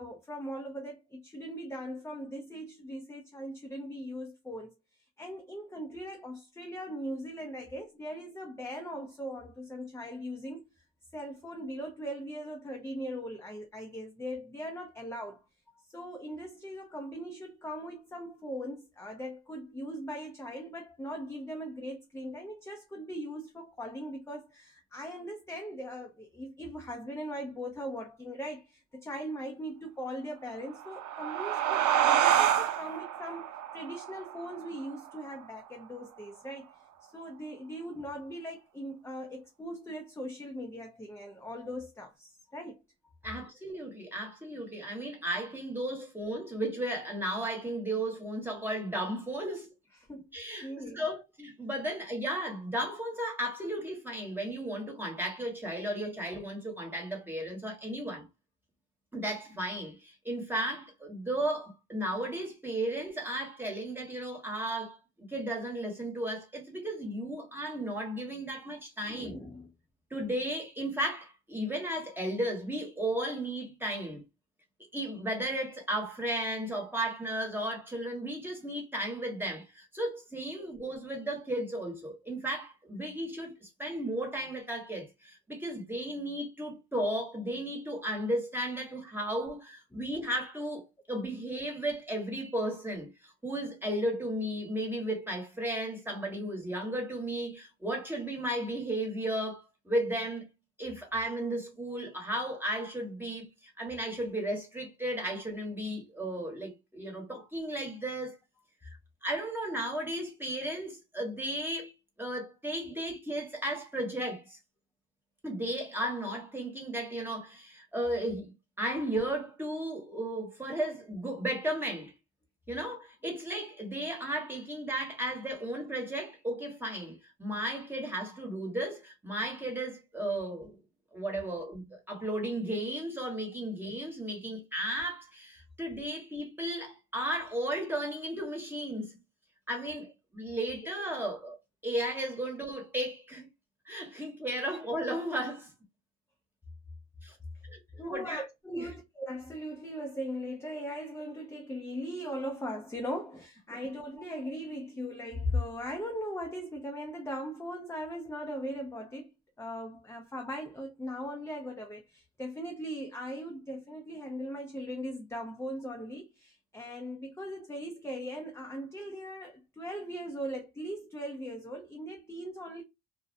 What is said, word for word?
from all over, that it shouldn't be done from this age to this age, child shouldn't be used phones. And in country like Australia or New Zealand, I guess there is a ban also on to some child using cell phone below twelve years or thirteen year old. I, I guess they they are not allowed. So industries or companies should come with some phones uh, that could use by a child, but not give them a great screen time. It just could be used for calling, because I understand uh, if, if husband and wife both are working, right, the child might need to call their parents. So companies could, businesses could come with some traditional phones we used to have back at those days, right? So they, they would not be like in uh, exposed to that social media thing and all those stuffs, right? Absolutely, absolutely. I mean, I think those phones, which were now, I think those phones are called dumb phones. Hmm. So, but then, yeah, dumb phones are absolutely fine when you want to contact your child, or your child wants to contact the parents or anyone. That's fine. In fact, the nowadays parents are telling that, you know, our kid doesn't listen to us. It's because you are not giving that much time. Today, in fact, even as elders, we all need time. E- whether it's our friends or partners or children, we just need time with them. So same goes with the kids also. In fact, we should spend more time with our kids, because they need to talk, they need to understand that how we have to uh, behave with every person who is elder to me, maybe with my friends, somebody who is younger to me, what should be my behavior with them. If I'm in the school, how I should be. I mean, I should be restricted. I shouldn't be uh, like, you know, talking like this. I don't know. Nowadays, parents, uh, they uh, take their kids as projects. They are not thinking that, you know, uh, I'm here to uh, for his go- betterment. You know, it's like they are taking that as their own project. Okay, fine, my kid has to do this. My kid is uh, whatever, uploading games or making games, making apps. Today people are all turning into machines. I mean, later AI is going to take care of all of us. What No, do you absolutely, absolutely. You are saying later A I is going to take really all of us, you know. I totally agree with you. Like, uh, I don't know what is becoming, and the dumb phones, I was not aware about it. Uh, uh, for by, uh, now only I got aware. Definitely, I would definitely handle my children these dumb phones only. And because it's very scary, and uh, until they are twelve years old, at least twelve years old, in their teens only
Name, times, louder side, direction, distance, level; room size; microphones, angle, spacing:
voice 1, 0.0-4.7 5.2-10.6 11.1-15.4 15.9-42.8 46.0-46.1 50.1-50.3 50.6-51.1 69.0-69.7 80.6-80.9 89.9-90.0 141.2-141.3 144.2-144.3 147.9-159.3 159.6-172.8, equal, 10° left, 0.5 m, -39 dB
sound 1, 30.7-35.8, right 10 dB, 75° right, 0.5 m, -28 dB
voice 2, 43.2-49.7 50.3-58.2 59.1-69.4 70.1-74.2 74.9-100.5 100.8-108.4 109.2-111.9 112.2-114.6 115.4-118.5 118.8-122.1 122.7-130.8 131.1-139.2 139.7-141.6 141.8-143.5 143.9-145.7 147.2-147.4 147.7-148.4 148.7-148.9, right 1 dB, 5° right, 1.2 m, -34 dB
2.3 x 2.1 x 2.6 m
cardioid pair, 90°, 30 cm